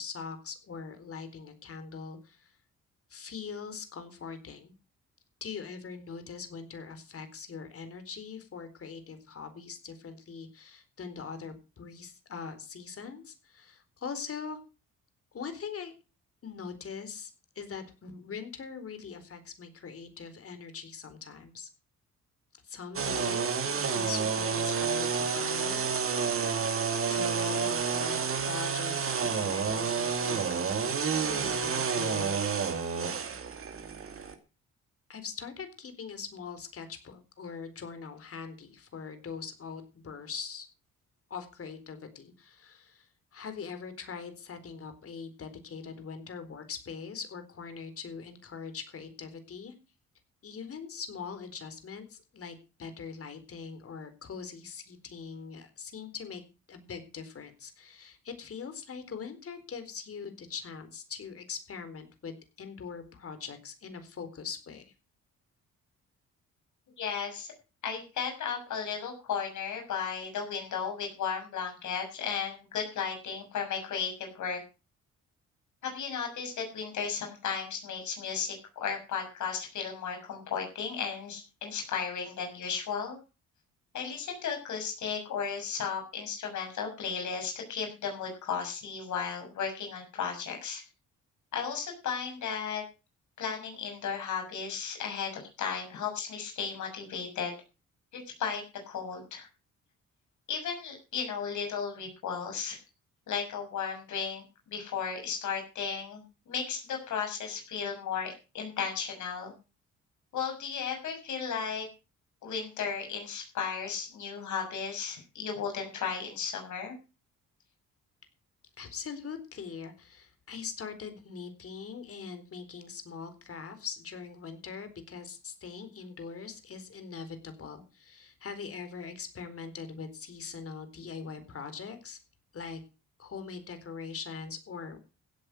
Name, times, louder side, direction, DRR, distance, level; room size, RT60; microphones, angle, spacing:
voice 1, 0.0-2.5 3.1-4.7 5.4-14.6 15.3-15.9 16.4-17.3 17.6-21.7 22.6-26.5 27.1-32.4 35.1-40.7 41.3-49.7 50.4-56.4 56.7-64.9 118.8-132.2 132.5-132.8 133.2-135.0, left 6 dB, 50° left, 9 dB, 4.2 m, -42 dB
sound 1, 23.0-34.3, right 6 dB, 45° right, 2.7 m, -30 dB
voice 2, 67.0-67.5 67.8-74.6 75.8-83.2 83.9-90.8 91.5-92.8 93.4-97.5 98.1-99.5 100.5-102.8 103.3-109.5 110.3-111.9 112.4-117.0, left 6 dB, 75° left, 3 dB, 6.8 m, -35 dB
16.0 x 8.6 x 6.4 m, 0.32 s
cardioid pair, 90°, 30 cm